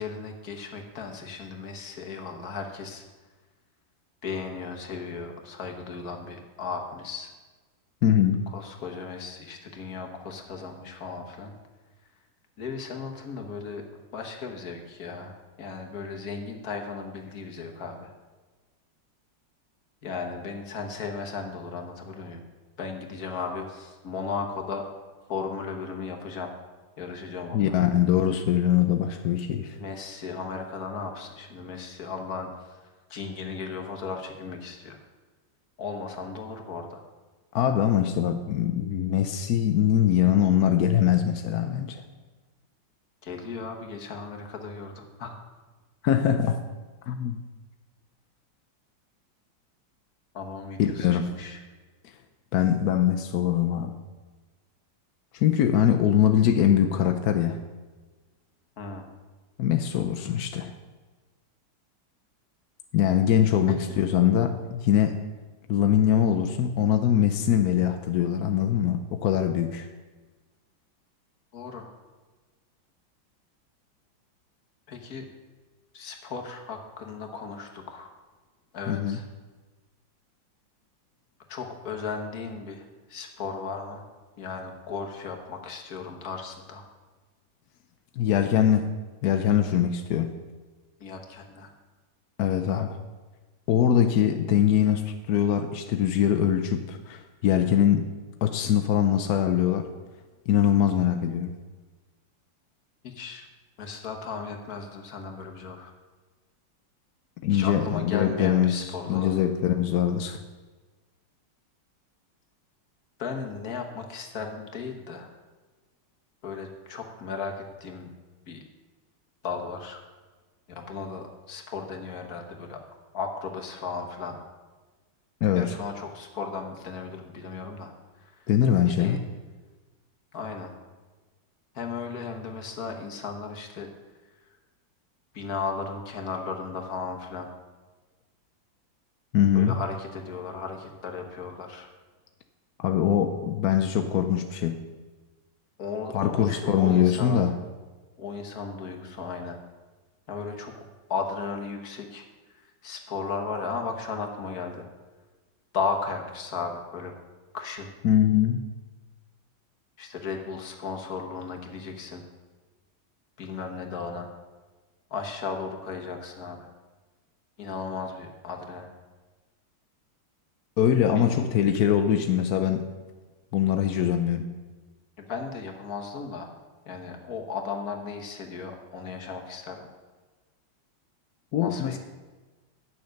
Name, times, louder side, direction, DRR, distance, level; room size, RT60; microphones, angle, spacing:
voice 1, 0.0-3.0 4.2-7.3 8.5-11.5 12.6-13.8 14.1-18.1 20.0-22.4 22.8-24.9 25.3-26.5 27.0-27.8 29.8-32.7 33.1-35.0 35.8-37.0 43.2-45.3 50.3-51.6 58.8-59.0 63.7-63.8 71.5-71.9 74.9-75.3 75.9-78.1 78.7-79.2 81.5-84.0 84.4-86.8 91.0-91.7 103.0-103.5 103.8-105.9 107.5-109.4 113.2-115.3 116.4-118.1 118.5-118.6 119.4-120.0 120.7-122.8 123.1-124.4 125.5-127.9 128.2-128.5 128.9-129.2 130.3-130.7 131.7-133.9 135.3-137.5 139.5-141.9 145.8-147.4 148.2-149.6 150.3-150.7 151.1-152.2 152.5-154.9 155.7-157.1 157.5-157.9 160.0-162.2 163.4-164.3 165.1-166.7 167.6-168.9 171.1-171.5 175.2-176.5 176.8-179.9 181.6-182.0, left 5 dB, 55° left, 3 dB, 1.6 m, -35 dB
voice 2, 8.0-8.4 27.5-29.8 37.5-42.0 46.0-46.6 47.1-47.4 50.8-51.3 52.5-54.0 55.3-57.6 59.6-60.7 62.9-65.2 65.7-69.9 78.9-79.2 88.2-88.9 89.2-90.3 92.4-93.0 93.7-98.1 98.4-99.9 100.5-101.5 107.4-110.4 125.4-125.7 128.5-129.2 139.3-139.8 142.8-144.8 146.1-147.5 158.0-158.6 170.8-172.8 173.5-174.5 181.5-182.0, left 10 dB, 70° left, 6 dB, 0.9 m, -22 dB
9.2 x 7.2 x 6.4 m, 1.3 s
omnidirectional pair, 2.1 m